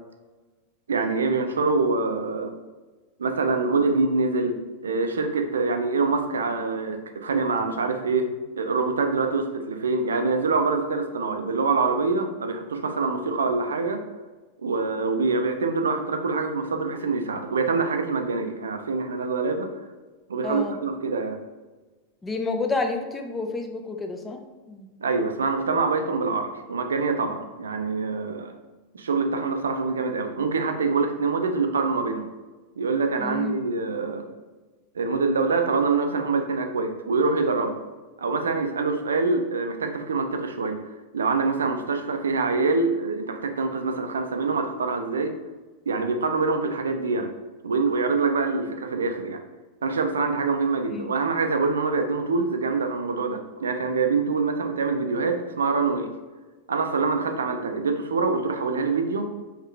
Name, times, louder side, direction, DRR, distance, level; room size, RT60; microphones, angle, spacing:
voice 1, 0.9-2.5 3.2-4.5 4.8-8.3 8.6-14.0 14.6-19.7 20.3-21.4 25.0-28.5 28.9-32.3 32.8-34.2 35.0-37.8 38.2-40.8 41.1-45.3 45.9-47.3 47.6-49.4 49.8-56.1 56.7-59.3, right 4 dB, 70° right, 6 dB, 0.4 m, -25 dB
voice 2, 20.4-20.8 22.2-24.4 24.7-24.9 33.2-33.6 50.9-51.1, left 3 dB, 15° left, 4 dB, 0.5 m, -29 dB
3.6 x 3.1 x 3.2 m, 1.3 s
figure-of-eight pair, 90°, 0 cm